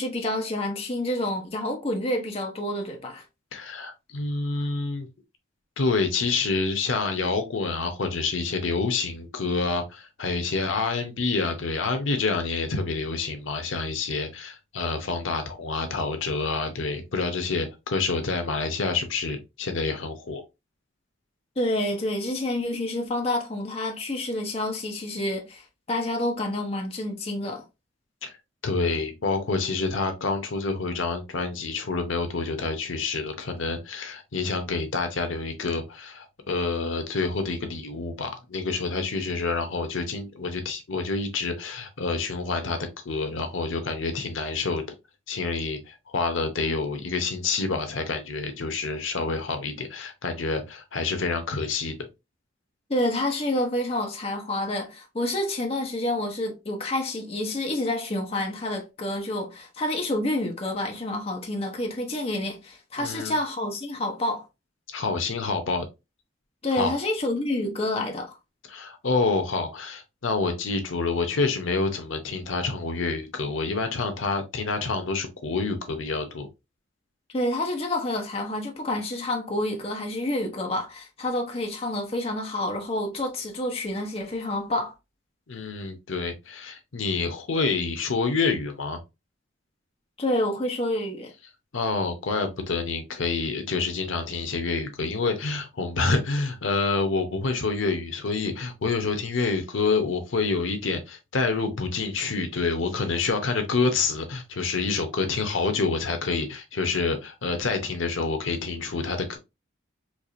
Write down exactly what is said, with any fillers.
是比较喜欢听这种摇滚乐比较多的，对吧？嗯，对，其实像摇滚啊，或者是一些流行歌啊，还有一些 R and B 啊，对，R and B 这两年也特别流行嘛，像一些呃方大同啊、陶喆啊，对，不知道这些歌手在马来西亚是不是现在也很火？对对，之前尤其是方大同他去世的消息，其实大家都感到蛮震惊的。对，包括其实他刚出最后一张专辑，出了没有多久他就去世了，可能也想给大家留一个，呃，最后的一个礼物吧。那个时候他去世的时候，然后我就经我就听我就一直，呃，循环他的歌，然后我就感觉挺难受的，心里花了得有一个星期吧，才感觉就是稍微好一点，感觉还是非常可惜的。对，他是一个非常有才华的。我是前段时间我是有开始，也是一直在循环他的歌，就他的一首粤语歌吧，也是蛮好听的，可以推荐给你。他是叫嗯，《好心好报》，好心好报，对，它好。是一首粤语歌来的。哦，好，那我记住了。我确实没有怎么听他唱过粤语歌，我一般唱他听他唱的都是国语歌比较多。对，他是真的很有才华，就不管是唱国语歌还是粤语歌吧，他都可以唱得非常的好，然后作词作曲那些也非常的棒。嗯，对，你会说粤语吗？对，我会说粤语。哦，怪不得你可以就是经常听一些粤语歌，因为我们呃我不会说粤语，所以我有时候听粤语歌我会有一点代入不进去，对，我可能需要看着歌词，就是一首歌听好久我才可以，就是呃在听的时候我可以听出它的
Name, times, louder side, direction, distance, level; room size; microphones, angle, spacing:
voice 1, 0.0-3.2 21.6-27.6 52.9-64.5 66.6-68.4 77.3-84.9 90.2-91.3, left 1 dB, 30° left, 0.7 m, -28 dB
voice 2, 3.5-5.1 5.8-20.4 28.2-28.3 28.6-45.0 45.3-51.9 63.0-63.3 64.9-65.9 66.8-66.9 68.7-76.5 85.5-89.0 91.7-109.4, left 4 dB, 90° left, 0.8 m, -27 dB
4.5 x 2.5 x 2.6 m
head